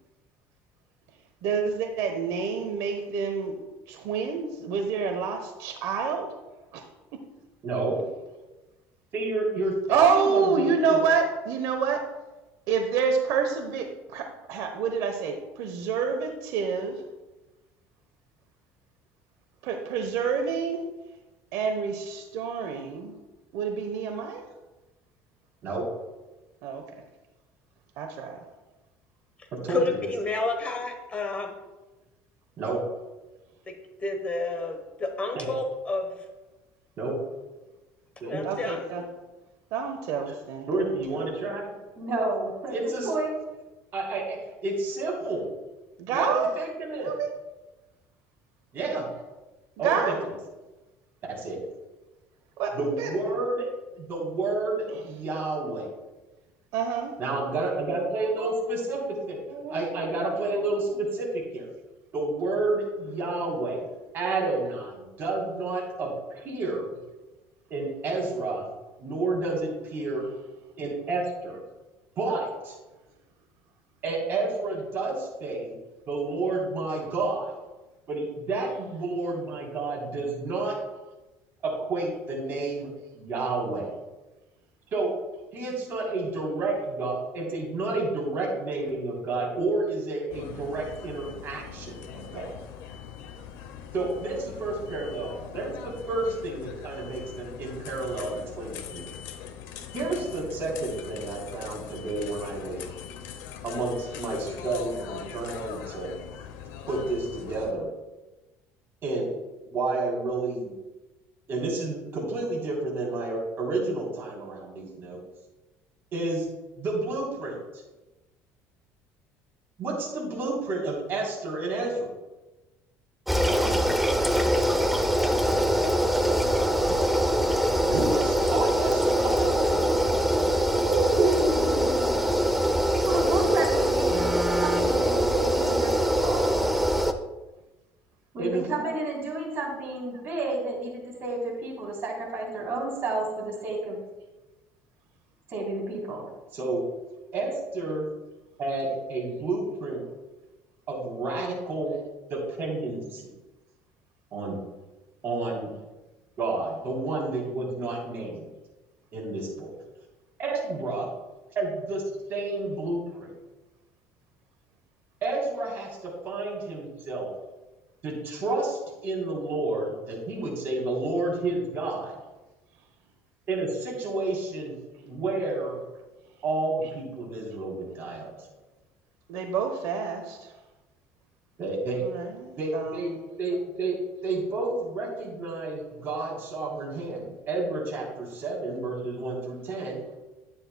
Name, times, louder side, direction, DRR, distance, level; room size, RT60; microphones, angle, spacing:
voice 1, 1.4-3.6 3.9-6.3 6.7-6.8 7.1-7.2 9.9-12.1 12.7-17.0 19.6-20.8 21.5-23.1 23.5-24.4 26.6-26.8 28.0-28.5 38.4-39.0 39.7-41.3 46.0-46.5 47.0-47.3 49.8-50.2 52.6-53.1 54.9-55.2 56.7-57.1 74.5-74.9 78.6-79.1 89.8-89.9 104.2-104.4 129.4-129.5 134.0-134.3 143.5-143.7 149.2-149.3 179.3-180.6 182.0-183.2, right 6 dB, 70° right, 5 dB, 0.9 m, -28 dB
voice 2, 7.6-8.0 9.1-11.0 25.6-25.8 29.5-30.0 32.6-32.8 35.3-35.5 37.0-37.2 38.2-38.4 40.7-43.4 43.9-45.4 46.1-47.1 48.7-49.1 49.8-50.1 51.2-51.6 52.7-55.9 57.2-61.7 62.1-63.9 64.1-67.0 67.7-68.7 69.0-70.3 70.8-71.6 72.1-72.8 74.0-75.8 76.1-77.5 78.1-80.8 81.6-82.9 83.1-83.9 84.9-85.1 85.5-92.5 93.9-99.1 99.9-102.8 103.6-106.1 106.9-107.9 109.0-109.3 109.6-110.7 111.5-115.2 116.1-116.5 116.8-117.8 119.8-122.1 127.9-129.5 130.8-132.2 133.1-136.6 138.3-144.0 145.5-146.8 147.3-148.1 148.6-150.0 150.9-152.0 152.3-153.3 154.3-154.6 155.2-155.7 156.4-158.5 159.1-159.7 160.4-161.1 161.5-162.0 162.3-163.3 165.2-167.3 168.0-172.1 173.5-174.7 175.0-175.8 176.4-178.3 181.6-182.0 182.6-183.1 183.4-184.0 184.2-190.0, right 2 dB, 40° right, -2 dB, 3.3 m, -30 dB
voice 3, 29.7-31.5 33.7-36.2 38.2-39.1, left 3 dB, 20° left, 5 dB, 1.1 m, -30 dB
sound 1, 90.3-107.7, left 8 dB, 80° left, 0.8 m, -41 dB
sound 2, 123.3-137.1, equal, ahead, 0.5 m, -23 dB
11.5 x 9.6 x 2.2 m, 1.1 s
cardioid pair, 140°, 6 cm